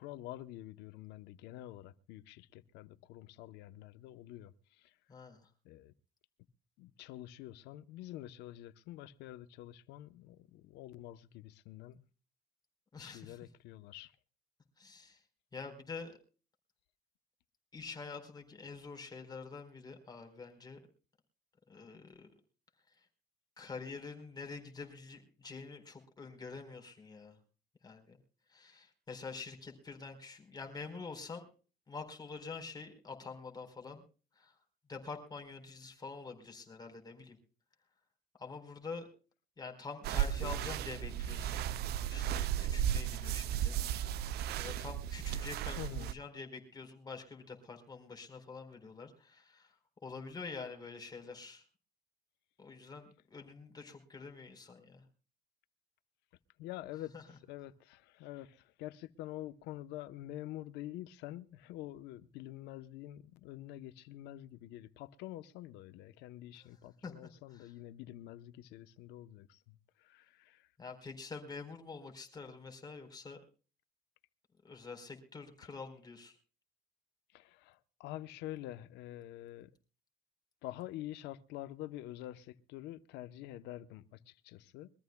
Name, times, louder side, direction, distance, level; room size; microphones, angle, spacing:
voice 1, 0.0-4.5 4.8-4.9 5.6-5.9 6.8-12.0 13.0-14.1 45.8-46.1 56.6-57.1 57.5-70.7 77.3-79.7 80.6-84.9, left 14 dB, 90° left, 0.9 m, -47 dB
voice 2, 5.1-5.5 12.9-13.4 14.8-15.2 15.5-16.2 17.7-20.8 21.7-22.3 23.6-27.4 27.8-28.2 28.5-31.5 31.9-34.0 34.4-34.5 34.9-37.4 38.4-39.1 39.6-41.6 42.1-43.7 44.2-49.7 50.0-51.6 52.6-55.0 57.1-57.2 66.5-66.7 67.0-67.7 70.8-73.4 74.6-76.4, left 4 dB, 25° left, 4.2 m, -47 dB
sound 1, 40.0-46.1, right 10 dB, 75° right, 0.6 m, -35 dB
24.0 x 14.0 x 2.3 m
cardioid pair, 110°, 17 cm